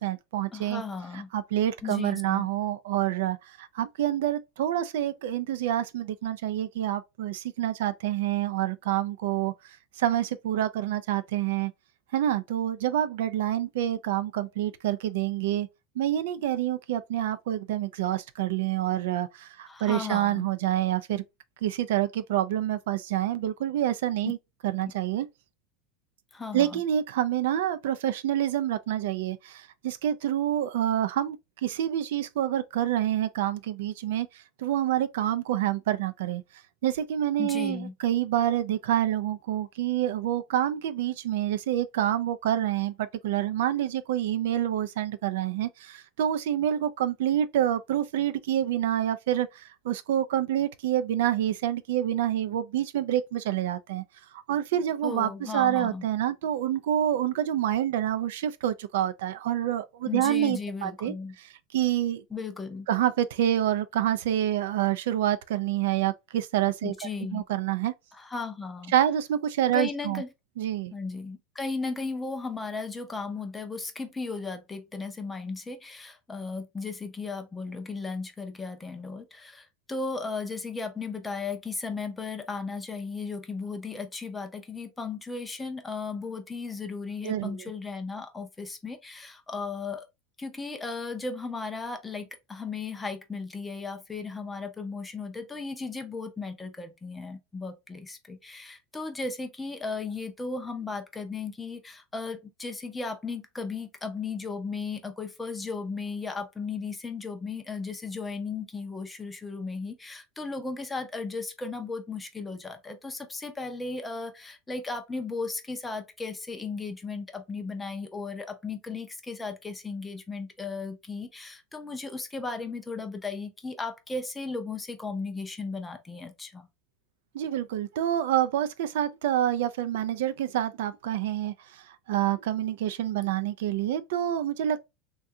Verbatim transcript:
पह पहुँचे, हाँ। आप लेट जी, कमर ना जी। हो और आपके अंदर थोड़ा-सा एक एंथुसियास्म दिखना चाहिए कि आप सीखना चाहते हैं और काम को समय से पूरा करना चाहते हैं, है ना? तो जब आप डेडलाइन पे काम कंप्लीट करके देंगे, मैं ये नहीं कह रही हूँ कि अपने आप को एकदम एग्ज़ॉस्ट कर लें और परेशान हाँ। हो जाएँ या फिर किसी तरह की प्रॉब्लम में फँस जाएँ, बिल्कुल भी ऐसा नहीं करना चाहिए। हाँ, हाँ। लेकिन एक हमें ना प्रोफ़ेशनलिज़्म रखना चाहिए, जिसके थ्रू अ, हम किसी भी चीज़ को अगर कर रहे हैं काम के बीच में, तो वो हमारे काम को हैम्पर ना करे। जैसे कि मैंने जी। कई बार देखा है लोगों को कि वो काम के बीच में जैसे एक काम वो कर रहे हैं पर्टिकुलर, मान लीजिए कोई ईमेल वो सेंड कर रहे हैं, तो उस ईमेल को कंप्लीट प्रूफ रीड किए बिना या फिर उसको कंप्लीट किए बिना ही, सेंड किए बिना ही वो बीच में ब्रेक में चले जाते हैं। और फिर जब वो ओह! वापस हाँ, आ रहे होते हाँ। हैं ना, तो उनको उनका जो माइंड है ना, वो शिफ्ट हो चुका होता है और वो ध्यान जी, नहीं जी, दे पाते बिल्कुल। कि बिल्कुल। कहाँ पे थे और कहाँ से अ, शुरुआत करनी है या किस तरह से जी। कंटिन्यू करना है। हाँ, हाँ। शायद उसमें कुछ कहीं एरर्स न हों। कहीं जी, हाँ जी। कहीं न कहीं वो हमारा जो काम होता है वो स्किप ही हो जाते हैं एक तरह से माइंड से अ, जैसे कि आप बोल रहे हो कि लंच करके आते हैं एंड ऑल। तो अ, जैसे कि आपने बताया कि समय पर आना चाहिए जो कि बहुत ही अच्छी बात है क्योंकि पंक्चुएशन अ, बहुत ही ज़रूरी है ज़रूरी है। पंक्चुअल रहना ऑफ़िस में। अ, क्योंकि अ, जब हमारा लाइक हमें हाइक मिलती है या फिर हमारा प्रमोशन होता है तो ये चीज़ें बहुत मैटर करती हैं वर्क प्लेस पे। तो जैसे कि अ, ये तो हम बात करते हैं कि अ, जैसे कि आपने कभी अपनी जॉब में अ, कोई फर्स्ट जॉब में या अपनी रीसेंट जॉब में अ, जैसे जॉइनिंग की हो शुरू-शुरू में ही, तो लोगों के साथ एडजस्ट करना बहुत मुश्किल हो जाता है। तो सबसे पहले अ, लाइक आपने बॉस के साथ कैसे एंगेजमेंट अपनी बनाई और अपने कलीग्स के साथ कैसे एंगेजमेंट अ, की? तो मुझे उसके बारे में थोड़ा बताइए कि आप कैसे लोगों से कम्युनिकेशन बनाती हैं अच्छा? जी, बिल्कुल। तो अ, बॉस के साथ अ, या फिर मैनेजर के साथ आप कहें अ, कम्युनिकेशन बनाने के लिए तो मुझे लग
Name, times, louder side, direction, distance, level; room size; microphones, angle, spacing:
voice 1, 0.0-0.8 1.3-9.5 10.0-11.7 12.1-15.7 16.0-21.2 21.6-24.4 24.6-25.3 26.5-34.3 34.6-36.4 36.8-54.0 54.5-61.1 61.7-62.2 62.9-66.9 67.3-67.9 68.9-70.2 70.6-70.9 87.2-87.5 127.3-131.8 132.1-134.9, right 11 dB, 90° right, 0.3 m, -27 dB
voice 2, 0.5-1.3 1.8-2.5 19.7-20.5 26.3-26.8 37.4-37.9 55.0-56.0 60.1-61.4 62.3-62.9 66.8-67.4 68.1-68.9 69.7-70.3 70.9-90.1 90.4-126.7, left 4 dB, 10° left, 0.4 m, -35 dB
3.6 x 2.3 x 2.6 m
supercardioid pair, 180°, 0 cm